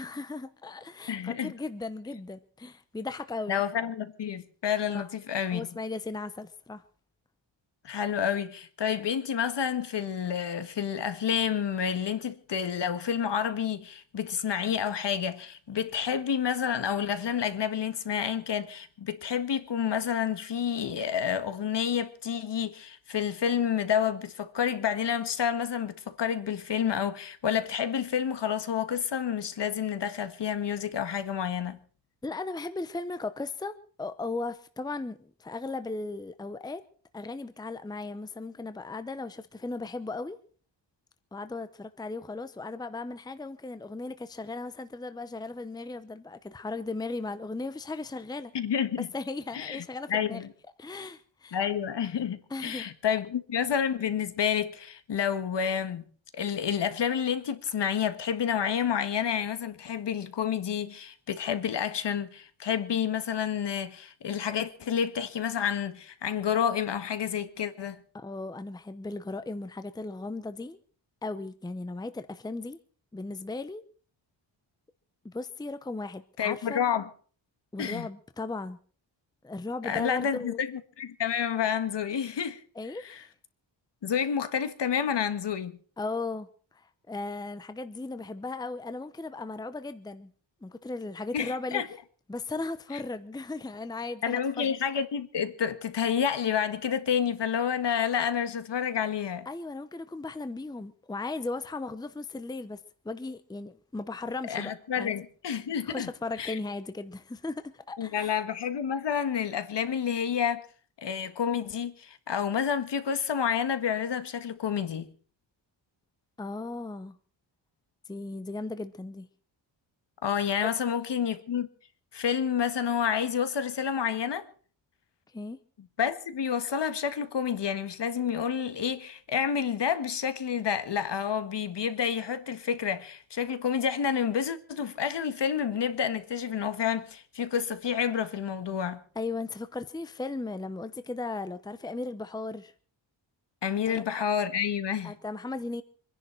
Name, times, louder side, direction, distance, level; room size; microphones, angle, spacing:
voice 1, 0.0-3.6 4.9-5.1 5.5-6.8 32.2-36.8 37.1-40.4 41.3-48.5 49.1-50.4 50.8-51.6 52.5-52.9 68.1-70.8 71.2-72.8 73.1-73.8 75.2-76.9 77.7-78.8 79.4-80.6 82.7-83.2 86.0-86.5 86.7-90.3 90.6-91.8 92.3-94.7 99.5-105.1 105.8-108.4 116.4-117.2 118.1-119.3 120.6-120.7 125.3-125.6 139.2-142.7 143.9-144.0 145.0-145.8, left 3 dB, 10° left, 0.8 m, -36 dB
voice 2, 1.1-1.5 3.5-5.7 7.8-31.8 48.5-49.1 49.5-49.8 50.1-50.5 51.5-56.0 56.3-68.0 76.4-77.1 77.8-78.1 79.8-82.6 82.9-83.2 84.0-85.8 91.3-91.9 92.9-93.0 94.2-99.5 104.5-106.1 106.4-106.6 108.0-110.6 111.0-115.1 120.2-121.7 122.1-124.5 126.0-139.0 143.6-145.1, left 8 dB, 60° left, 1.6 m, -29 dB
25.5 x 10.5 x 4.5 m
wide cardioid pair, 125°, 47 cm